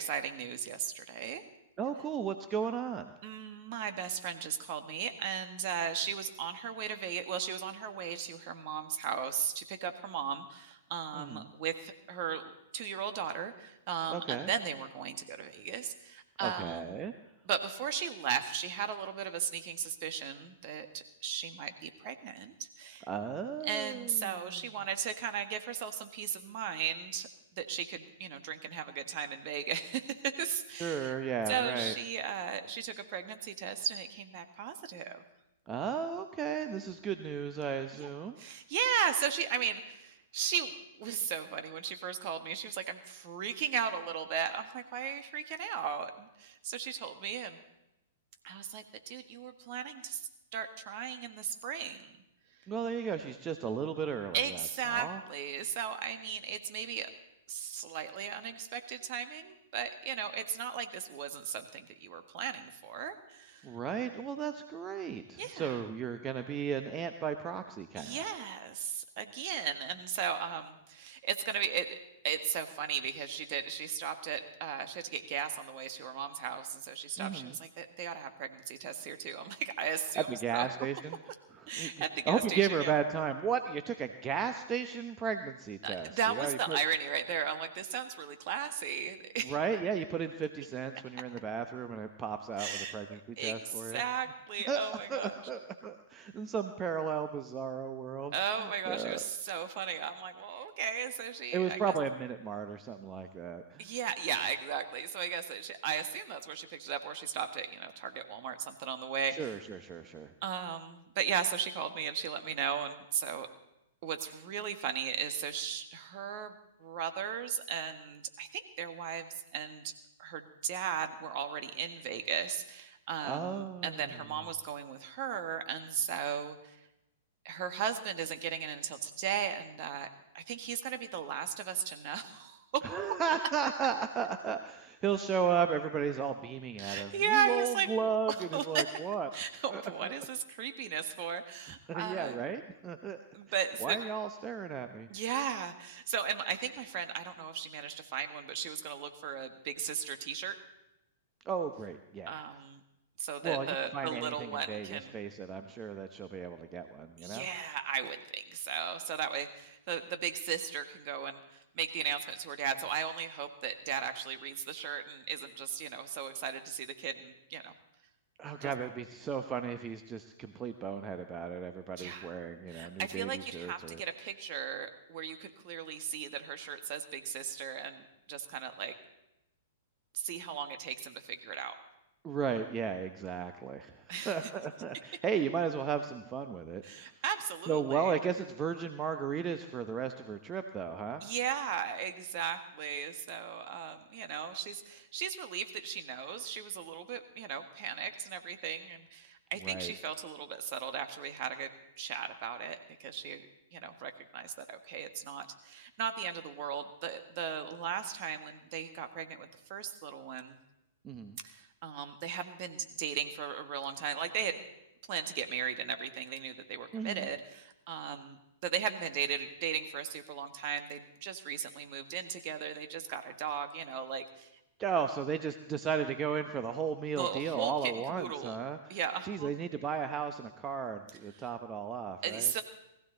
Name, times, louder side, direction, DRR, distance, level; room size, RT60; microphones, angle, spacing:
voice 1, 0.0-1.4 3.2-17.0 17.4-23.1 23.6-27.3 27.6-31.1 31.5-35.2 37.9-38.1 38.4-47.6 48.4-52.1 54.3-57.1 57.5-63.8 65.4-65.8 67.9-72.0 72.2-80.3 80.5-80.7 81.7-82.9 85.8-89.6 92.6-92.9 93.4-95.3 98.3-101.8 103.8-109.6 110.4-113.5 114.0-116.5 116.8-119.9 120.2-126.8 127.4-130.1 130.3-132.8 136.8-138.9 139.3-142.5 143.3-144.0 145.1-150.6 152.3-152.8 153.2-155.2 157.2-167.7 168.6-168.7 172.0-172.3 172.7-178.9 180.1-181.7 184.1-184.4 186.8-188.1 191.2-203.5 203.7-210.6 211.4-214.6 215.1-224.5 227.1-227.9 228.2-228.6 228.9-229.5 232.2-232.6, right 8 dB, 50° right, 8 dB, 1.7 m, -36 dB
voice 2, 1.8-3.1 11.1-11.4 14.1-14.5 16.4-17.1 23.1-24.3 30.8-31.9 35.7-38.4 52.7-54.6 54.9-55.2 63.6-68.3 77.2-77.6 80.2-81.2 81.5-81.9 82.3-86.8 89.4-94.0 94.7-98.3 98.6-99.2 101.5-103.9 109.3-110.3 123.2-123.9 132.8-139.3 139.7-139.8 141.9-143.2 143.8-145.1 151.4-152.3 153.4-157.5 168.4-174.0 182.2-187.1 187.7-191.2 199.6-199.9 211.0-211.4 216.9-217.3 224.8-229.0 229.2-232.5, right 7 dB, 25° right, 8 dB, 0.9 m, -35 dB
20.0 x 15.0 x 4.0 m, 0.89 s
hypercardioid pair, 115°, 0 cm